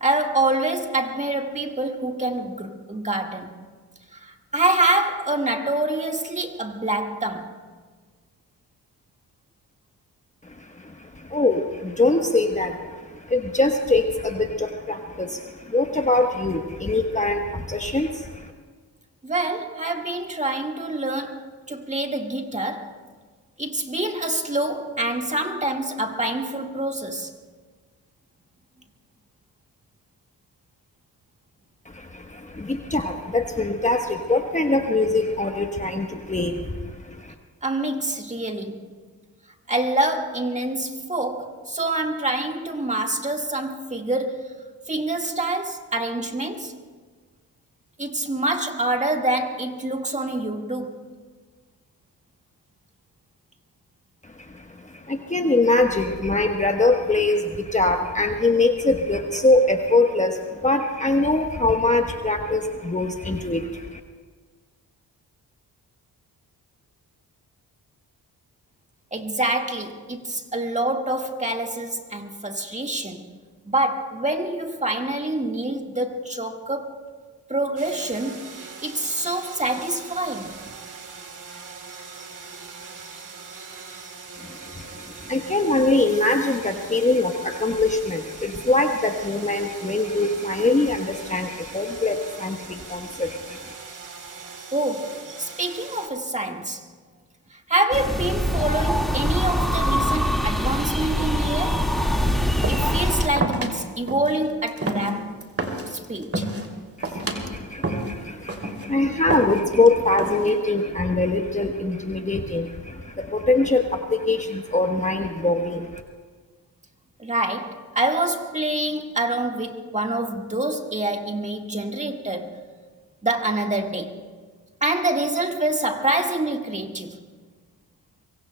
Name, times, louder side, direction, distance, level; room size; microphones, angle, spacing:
voice 1, 0.0-3.5 4.1-7.5 19.2-22.9 23.6-27.3 37.6-38.8 39.7-44.6 44.9-46.7 48.0-51.0 69.1-73.3 73.7-76.9 77.5-80.6 94.7-96.8 97.5-101.9 102.7-105.3 105.9-106.5 117.2-122.6 123.2-124.2 124.8-127.2, right 2 dB, 15° right, 1.7 m, -26 dB
voice 2, 10.5-18.5 31.9-37.3 54.4-64.0 84.4-93.7 107.0-116.0, left 2 dB, 20° left, 1.1 m, -23 dB
sound 1, 77.8-96.1, right 5 dB, 50° right, 2.1 m, -41 dB
sound 2, 97.9-103.3, equal, ahead, 1.9 m, -23 dB
sound 3, 102.6-103.0 103.4-103.7 104.1-104.4 104.7-105.9 106.2-106.7 107.0-107.4 107.8-108.1 108.5-108.9 109.3-109.8 110.2-110.6, right 2 dB, 35° right, 2.8 m, -27 dB
24.5 x 23.5 x 2.2 m
cardioid pair, 65°, 41 cm